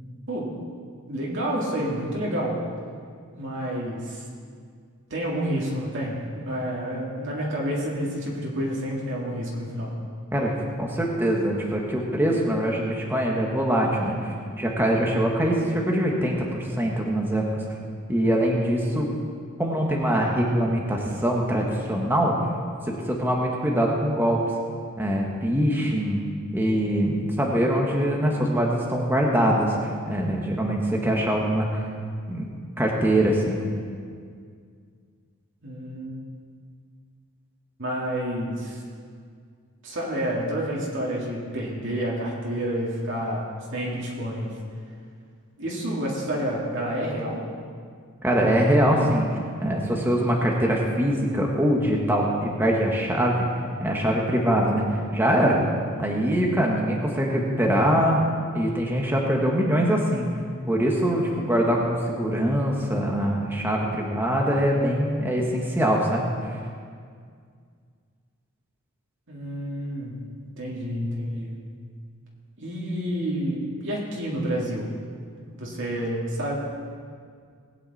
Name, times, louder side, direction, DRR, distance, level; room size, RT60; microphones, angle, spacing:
voice 1, 0.3-0.6 1.1-2.6 3.4-4.2 5.1-9.9 35.6-36.2 37.8-38.8 39.8-44.6 45.6-47.5 69.3-70.2 70.6-71.5 72.6-74.9 75.4-76.6, equal, 55° right, -4 dB, 2.2 m, -29 dB
voice 2, 10.3-17.4 18.1-19.1 19.6-22.4 22.9-24.4 25.0-26.2 26.5-31.8 32.3-32.5 32.8-33.6 48.2-49.3 49.6-53.5 53.8-55.6 56.0-58.2 58.5-60.2 60.7-66.2 66.5-66.6, equal, 10° right, -1 dB, 1.3 m, -23 dB
19.5 x 9.2 x 4.1 m, 2.1 s
head